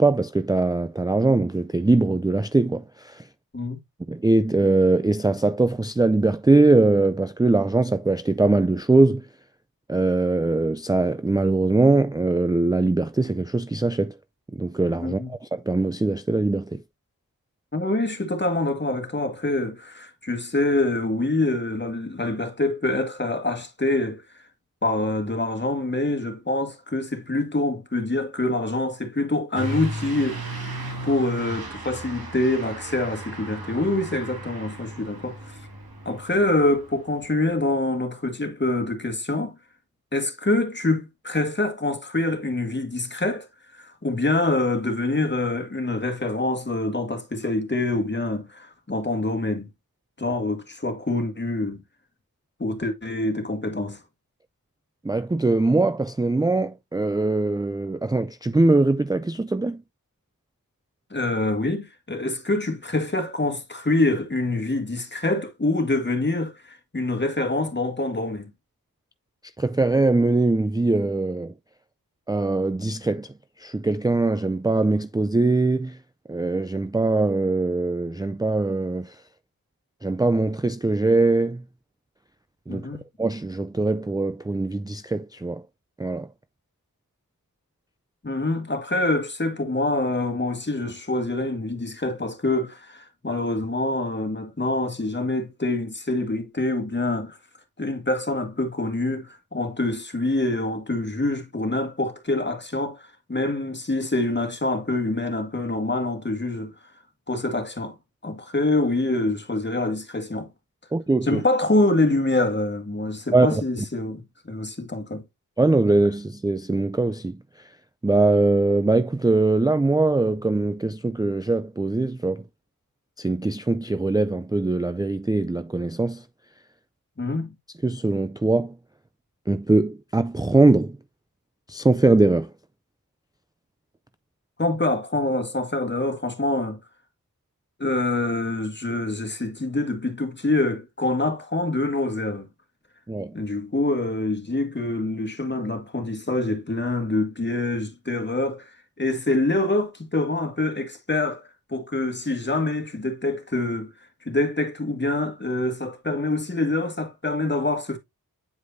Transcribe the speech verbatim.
pas parce que tu as, l'argent, donc tu es libre de l'acheter, quoi. Mm. Et, euh, et ça, ça t'offre aussi la liberté euh, parce que l'argent, ça peut acheter pas mal de choses. Euh, ça, malheureusement, euh, la liberté, c'est quelque chose qui s'achète. Donc euh, l'argent, ça te permet aussi d'acheter la liberté. Ah oui, je suis totalement d'accord avec toi. Après, euh, tu sais, euh, oui, euh, la, la liberté peut être euh, achetée par euh, de l'argent, mais je pense que c'est plutôt, on peut dire que l'argent, c'est plutôt un outil pour euh, te faciliter l'accès à cette liberté. Oui, oui, c'est exactement ça, je suis d'accord. Après, euh, pour continuer dans notre type euh, de questions, est-ce que tu préfères construire une vie discrète ou bien euh, devenir euh, une référence euh, dans ta spécialité ou bien dans ton domaine? Genre euh, que tu sois connu pour tes, tes compétences. Bah écoute, euh, moi personnellement, euh, attends, tu, tu peux me répéter la question, s'il te plaît? Euh, oui. Euh, Est-ce que tu préfères construire une vie discrète ou devenir une référence dans ton domaine? Je préférais mener une vie euh, euh, discrète. Je suis quelqu'un, j'aime pas m'exposer, euh, j'aime pas, euh, j'aime pas, euh, j'aime pas montrer ce que j'ai. Donc euh, Mhm. moi, je- j'opterais pour, euh, pour une vie discrète, tu vois. Voilà. Mhm. Après, euh, tu sais, pour moi, euh, moi aussi, je choisirais une vie discrète parce que malheureusement, euh, maintenant, si jamais tu es une célébrité ou bien t'es une personne un peu connue, on te suit et on te juge pour n'importe quelle action, même si c'est une action un peu humaine, un peu normale, on te juge pour cette action. Après, oui, euh, je choisirais la discrétion. Ok, J'aime ok. pas trop les lumières, euh, moi, je sais Ouais, pas si c'est c'est aussi ton cas. ouais, non, mais c'est c'est- c'est mon cas aussi. Bah, euh, bah écoute, euh, là, moi, euh, comme question que j'ai à te poser, tu vois, c'est une question qui relève un peu de la vérité et de la connaissance. Mhm. Est-ce que selon toi, on peut apprendre sans faire d'erreur? On peut apprendre sans faire d'erreur, franchement. euh, Euh, je- j'ai cette idée depuis tout petit euh, qu'on apprend de nos erreurs. Ouais. Et du coup, euh, je dis que le chemin de l'apprentissage est plein de pièges, d'erreurs, et c'est l'erreur qui te rend un peu expert pour que si jamais tu détectes, euh, tu détectes ou bien euh, ça te permet aussi, les erreurs, ça te permet d'avoir ce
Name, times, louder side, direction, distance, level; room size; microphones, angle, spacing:
voice 1, 0.0-3.3 4.1-9.3 9.9-14.1 14.5-16.8 55.0-59.8 69.6-71.5 72.3-73.3 73.6-76.0 76.3-79.2 80.0-81.6 82.7-82.9 83.2-85.6 86.0-86.3 110.9-111.4 113.3-113.6 115.6-117.4 118.0-122.4 123.2-126.2 127.8-128.8 129.5-131.0 131.7-132.5 143.1-143.3, right 2 dB, 10° right, 0.4 m, -21 dB
voice 2, 15.0-15.3 17.7-24.2 24.8-30.7 31.0-35.6 36.1-39.6 40.1-43.5 43.7-49.7 50.2-51.8 52.6-54.0 61.1-68.5 82.7-83.0 88.2-97.4 97.8-106.7 107.3-108.0 108.2-110.5 111.2-114.2 114.5-115.2 127.2-127.5 134.6-136.8 137.8-142.5 143.3-148.7 149.0-151.4 151.7-153.9 154.3-158.0, left 2 dB, 30° left, 1.9 m, -25 dB
Truck / Accelerating revving vroom, 29.5-37.5, right 2 dB, 85° right, 2.6 m, -36 dB
9.6 x 4.8 x 2.7 m
wide cardioid pair, 65°, 36 cm